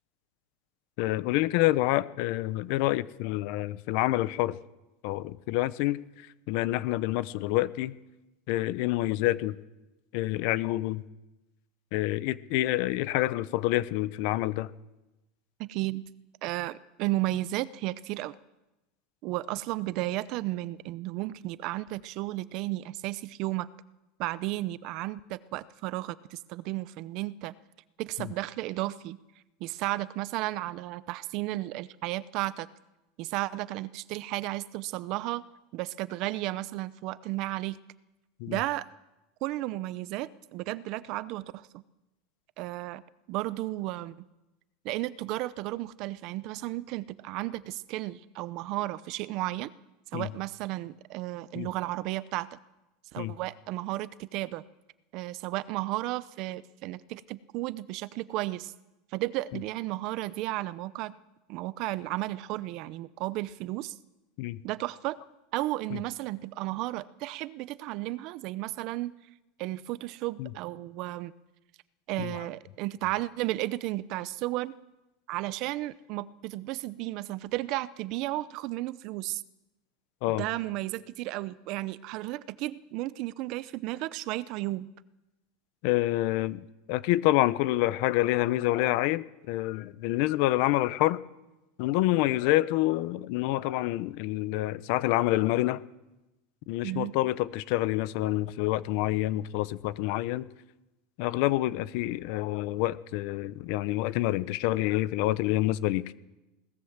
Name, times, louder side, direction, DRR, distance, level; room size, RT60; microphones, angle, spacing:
voice 1, 1.0-4.6 5.0-6.0 6.5-8.0 8.5-9.6 10.1-11.0 11.9-14.7 28.2-28.3 38.4-38.6 50.1-50.3 51.5-51.7 53.2-53.3 64.4-64.6 65.9-66.0 70.4-70.5 72.2-72.4 80.2-80.5 85.8-91.2 91.8-95.8 96.7-100.5 101.2-106.0, left 16 dB, 55° left, 17 dB, 0.8 m, -27 dB
voice 2, 15.6-16.0 16.4-18.4 19.2-23.7 24.2-27.5 28.0-29.2 29.6-32.7 33.2-35.4 35.7-37.8 38.5-38.9 39.4-41.8 42.6-43.0 43.3-44.2 44.8-49.7 50.1-52.6 53.1-54.6 55.1-58.7 59.1-61.1 61.5-63.9 64.6-65.2 65.5-69.1 69.6-71.3 72.1-74.7 75.3-79.4 80.4-84.9 96.8-97.1, right 17 dB, 45° right, 17 dB, 0.7 m, -33 dB
21.5 x 18.0 x 7.4 m, 1.0 s
supercardioid pair, 160°, 0 cm